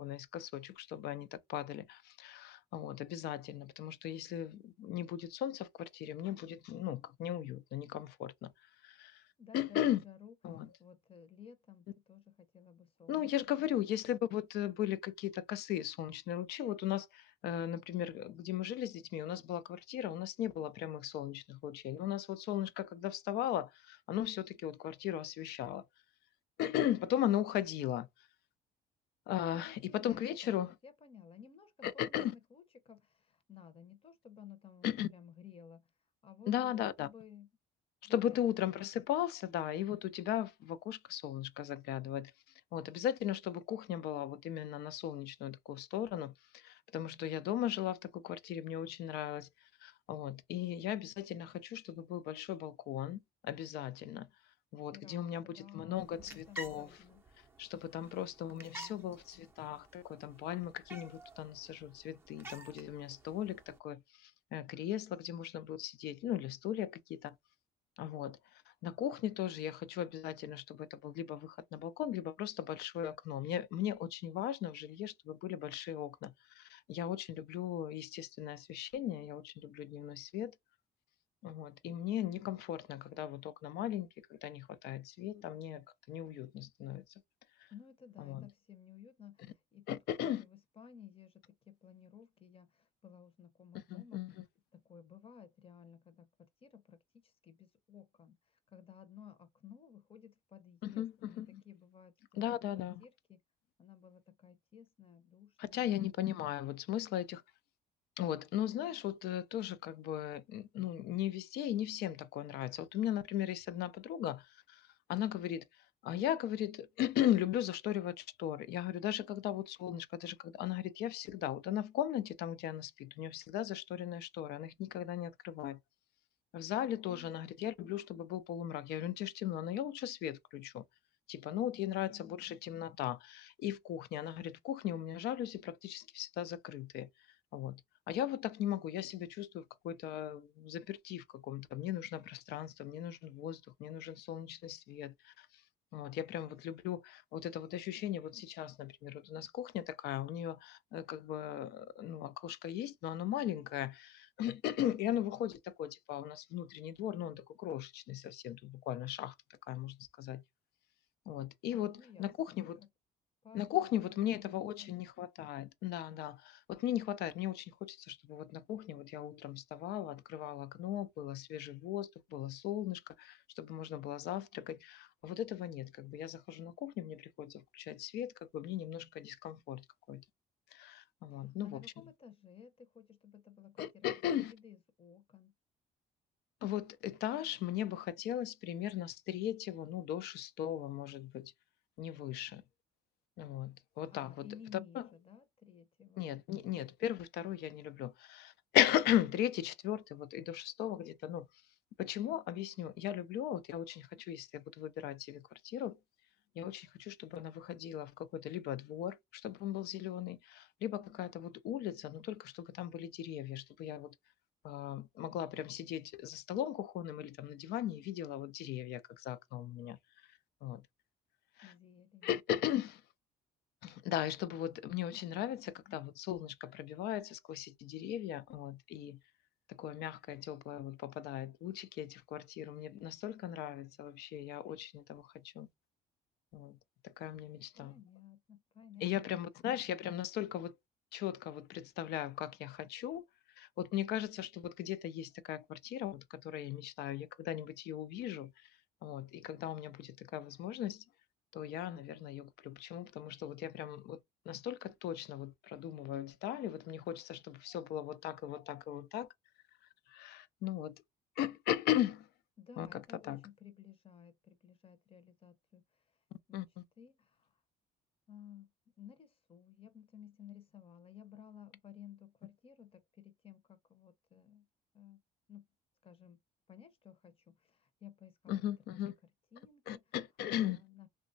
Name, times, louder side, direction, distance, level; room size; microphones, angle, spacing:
voice 1, 0.0-8.5 8.8-9.2 9.5-10.0 10.4-10.7 13.1-25.8 26.6-28.1 29.3-30.7 31.8-32.3 34.8-35.1 36.5-37.1 38.0-42.3 42.7-49.5 49.8-54.3 54.7-56.9 57.6-67.3 68.0-68.4 68.8-80.5 81.4-87.0 88.3-88.5 89.9-90.4 93.9-94.3 100.8-101.6 102.4-103.0 105.6-107.4 108.2-114.8 115.1-115.6 116.0-125.8 126.5-130.8 131.3-137.1 137.5-137.8 138.1-145.5 145.9-159.3 159.7-160.4 161.3-162.8 163.5-180.2 180.7-181.8 183.8-184.5 186.6-191.5 192.0-192.6 193.4-194.5 194.9-195.0 196.2-201.5 202.0-206.0 206.6-214.1 214.6-220.0 220.6-220.8 222.2-223.0 223.8-229.2 229.7-235.2 235.6-235.7 236.5-236.8 237.0-237.9 239.0-240.7 241.1-243.2 243.6-248.5 249.0-251.0 251.5-254.2 254.5-259.3 260.1-260.9 261.4-262.3 262.8-262.9 263.3-263.4 266.5-266.7 278.5-279.1 279.9-280.8, left 11 dB, 75° left, 0.4 m, -38 dB
voice 2, 9.4-13.3 13.6-13.8 29.5-35.8 36.2-37.5 38.1-38.8 54.9-57.2 57.9-59.1 87.7-94.3 94.7-98.3 98.7-102.6 103.0-103.4 103.8-105.9 127.1-127.3 131.7-132.4 161.7-162.7 163.4-164.0 164.3-164.9 181.3-185.5 194.1-196.3 221.6-222.3 233.9-234.0 237.8-239.4 262.6-265.8 266.5-266.6 267.0-267.5 268.3-268.7 269.0-274.7 274.9-275.2 275.5-275.7 276.0-276.4 276.7-279.0 279.5-280.1 280.5-281.1, left 9 dB, 35° left, 0.7 m, -56 dB
sound 1, 56.0-63.8, right 1 dB, 15° right, 0.5 m, -52 dB
2.9 x 2.2 x 2.5 m
cardioid pair, 110°, 17 cm